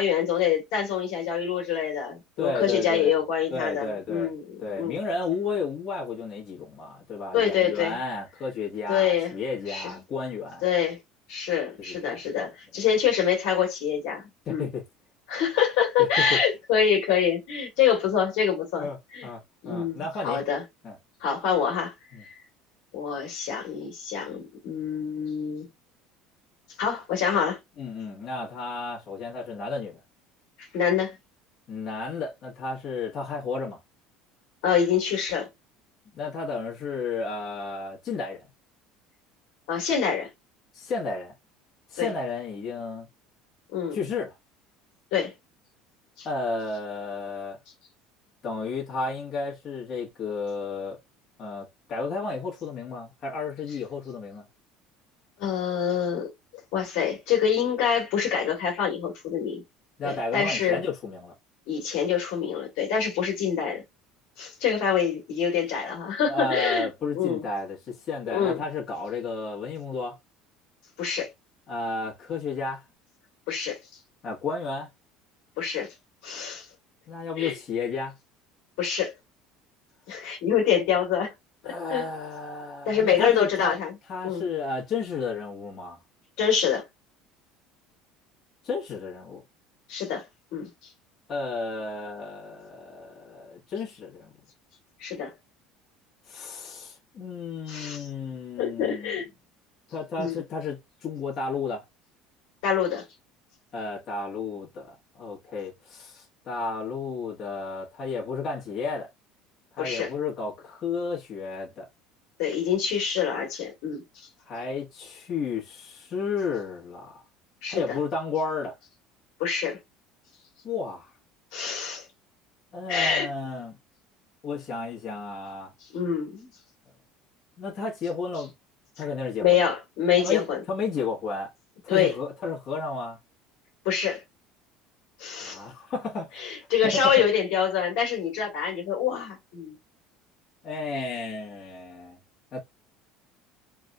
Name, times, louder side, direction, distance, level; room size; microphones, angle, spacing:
voice 1, 0.0-5.0 7.3-8.0 8.9-9.3 9.7-10.0 10.6-11.0 11.3-14.2 14.5-14.7 15.3-19.3 19.6-20.6 21.2-21.9 22.9-25.7 26.8-27.6 30.7-31.2 34.6-35.5 39.7-40.3 42.0-42.1 43.7-44.0 45.1-45.3 46.2-46.3 55.4-56.3 56.7-59.6 60.0-60.8 61.7-63.8 64.4-66.9 67.1-67.4 68.3-68.6 71.0-71.3 73.5-73.8 75.6-75.9 76.2-76.6 77.4-77.6 78.8-79.1 80.1-81.3 81.6-82.1 82.9-84.0 84.2-84.5 86.4-86.9 89.9-90.2 90.5-90.7 95.0-95.3 97.7-98.1 98.6-99.3 100.2-100.4 102.6-103.1 109.8-110.1 112.4-114.0 117.6-118.0 119.4-119.8 121.5-122.1 122.9-123.3 125.9-126.5 129.4-130.6 131.9-132.1 133.9-134.2 135.2-135.6 136.4-139.8, left 8 dB, 75° left, 1.7 m, -26 dB
voice 2, 2.4-3.1 3.5-4.3 4.6-10.6 11.9-12.0 12.4-12.5 14.5-14.8 16.2-16.4 18.8-19.0 19.2-20.4 20.8-20.9 22.1-22.2 27.8-30.0 31.7-33.8 36.1-38.4 40.7-41.3 41.9-43.1 43.9-44.3 46.2-47.6 48.4-51.0 51.4-54.5 60.0-61.3 66.3-70.2 71.7-72.8 74.2-74.9 77.1-78.2 81.6-83.7 84.1-86.0 88.6-89.4 91.3-94.3 96.3-99.2 99.9-101.8 103.7-109.1 109.7-111.9 114.4-117.2 117.7-118.7 120.6-121.1 122.7-123.8 124.4-125.7 127.6-128.5 129.0-129.6 130.2-131.5 131.8-133.2 135.4-136.4 136.8-137.1 140.6-142.2 142.5-142.6, left 4 dB, 45° left, 1.4 m, -32 dB
3.5 x 2.5 x 2.3 m
supercardioid pair, 105°, 0 cm